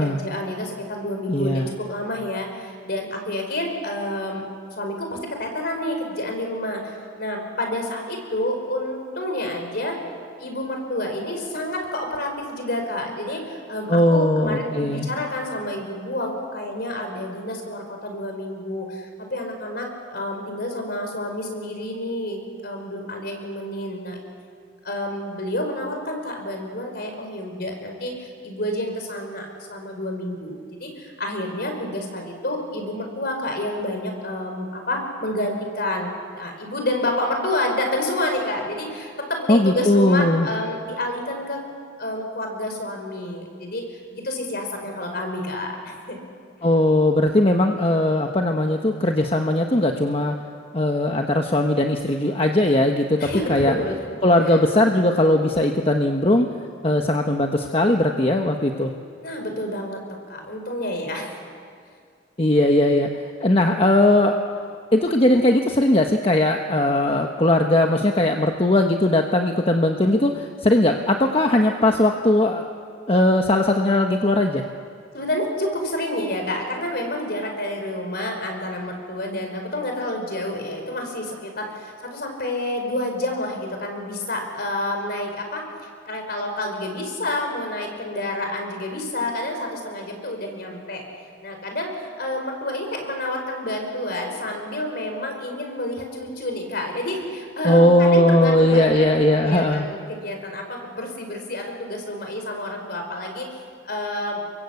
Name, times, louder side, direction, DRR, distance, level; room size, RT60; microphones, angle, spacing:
voice 1, 0.0-4.4 4.8-10.0 10.4-24.2 24.8-41.6 42.0-43.8 44.1-46.2 53.2-54.0 54.4-54.6 59.2-60.0 60.3-61.4 75.1-85.6 86.1-91.0 91.4-103.5 103.8-104.4, left 1 dB, 55° left, 3 dB, 5.1 m, -29 dB
voice 2, 1.3-1.7 13.9-15.1 39.5-40.5 46.6-50.3 50.7-53.8 54.2-56.5 56.8-58.9 62.4-64.4 64.9-72.7 73.1-74.6 97.6-99.9, left 1 dB, 30° left, 3 dB, 1.2 m, -19 dB
29.0 x 23.5 x 8.3 m, 2.2 s
head